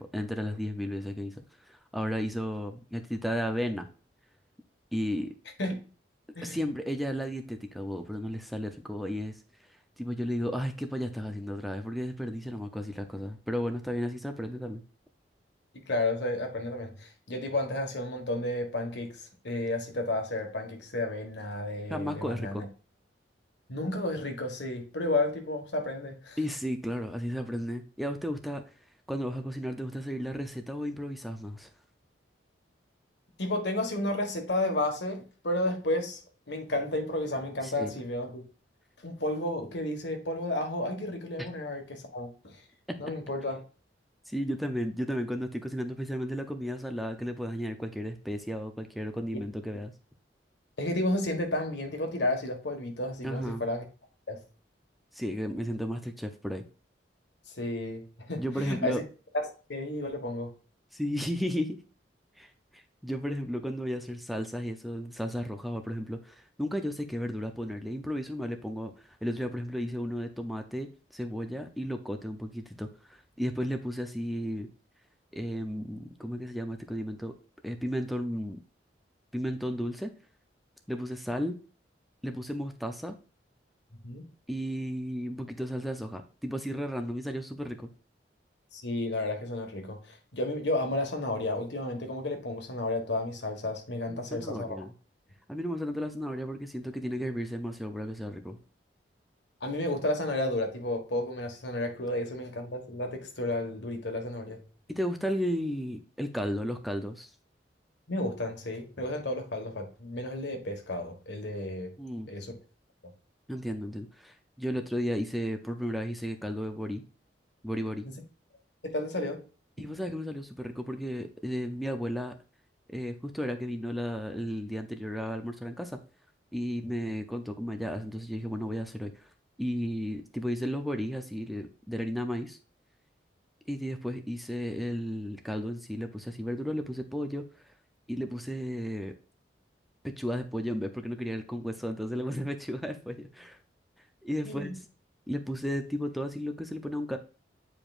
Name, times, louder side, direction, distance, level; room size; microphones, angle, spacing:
voice 1, 0.0-3.9 4.9-5.3 6.4-9.4 9.7-14.8 21.9-22.7 26.4-28.7 29.1-31.7 37.6-38.0 42.9-43.1 44.3-49.9 53.2-53.6 55.1-56.6 58.4-59.0 60.9-61.8 62.4-74.7 75.3-77.3 77.6-78.6 79.3-80.1 80.9-81.6 82.2-83.2 84.5-87.9 94.1-94.9 95.5-98.6 104.9-107.3 112.0-112.3 113.5-117.0 117.6-118.1 119.8-122.3 122.9-126.0 126.5-129.3 129.6-132.6 133.7-137.4 138.1-139.1 140.0-143.6 144.2-144.8 145.3-147.2, equal, ahead, 0.6 m, -34 dB
voice 2, 15.7-22.7 23.7-26.4 33.4-36.2 36.5-38.4 39.0-42.6 43.0-43.6 50.8-53.8 54.3-54.4 57.5-59.0 59.3-60.5 84.0-84.2 88.7-94.8 99.6-104.6 108.1-111.9 112.3-112.5 118.0-118.1 118.8-119.4 126.8-126.9 144.4-144.7, left 1 dB, 75° left, 1.5 m, -32 dB
9.2 x 5.0 x 2.5 m
head